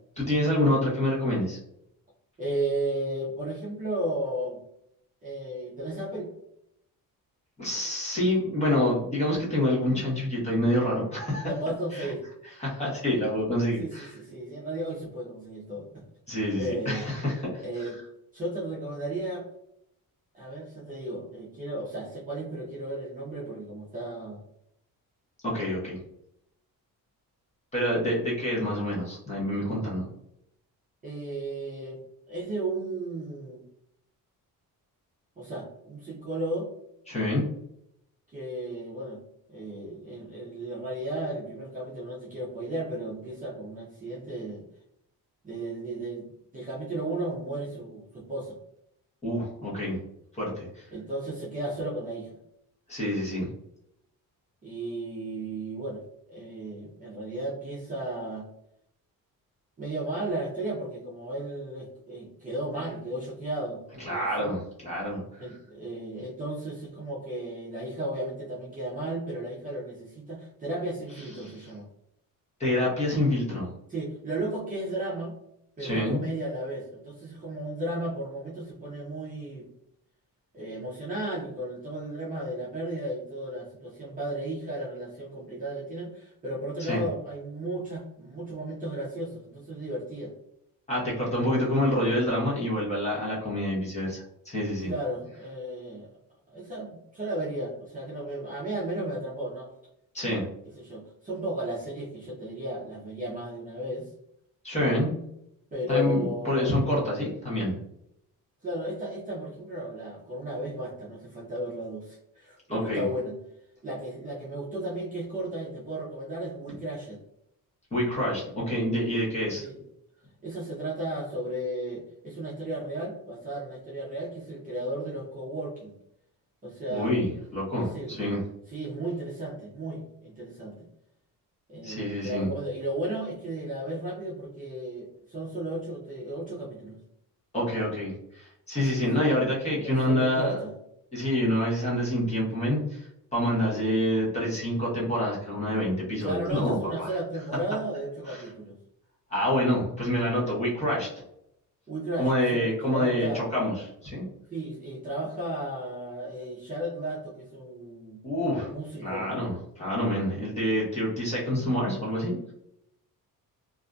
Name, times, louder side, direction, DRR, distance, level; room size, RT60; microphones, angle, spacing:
voice 1, 0.2-1.6 7.6-11.5 11.9-12.1 12.6-14.1 16.3-17.9 25.4-26.0 27.7-30.1 37.1-37.4 49.2-50.0 50.3-50.8 52.9-53.5 64.0-65.2 71.3-71.7 72.6-73.7 75.8-76.2 86.8-87.0 90.9-94.9 100.1-100.5 104.6-105.1 105.9-107.8 112.7-113.0 117.9-119.7 126.9-128.4 131.8-132.5 137.5-140.5 141.1-143.1 143.3-147.1 148.3-148.5 149.3-151.1 152.2-153.7 154.0-154.2 158.2-158.7 159.0-162.3, left 1 dB, 20° left, -5 dB, 0.8 m, -27 dB
voice 2, 2.4-4.6 5.2-6.3 11.4-12.2 13.8-16.0 16.6-17.1 17.6-18.0 18.3-19.5 20.3-24.4 31.0-32.0 32.3-33.6 35.4-36.7 38.3-39.2 39.5-44.6 45.4-48.6 50.9-52.4 54.6-56.0 56.3-58.5 59.8-63.8 64.1-64.6 65.4-71.9 73.9-75.3 75.8-79.7 80.5-90.3 94.8-96.1 96.5-99.7 100.8-104.1 105.7-106.8 108.6-113.4 113.8-117.2 119.6-119.8 120.4-125.9 126.6-127.3 127.8-128.4 128.7-130.9 131.7-137.0 138.8-139.4 139.7-140.7 143.7-144.0 146.2-148.8 151.9-153.5 154.5-158.2 158.6-159.3, right 1 dB, 25° right, -6 dB, 0.6 m, -34 dB
2.6 x 2.5 x 2.2 m, 0.78 s
cardioid pair, 165°, 36 cm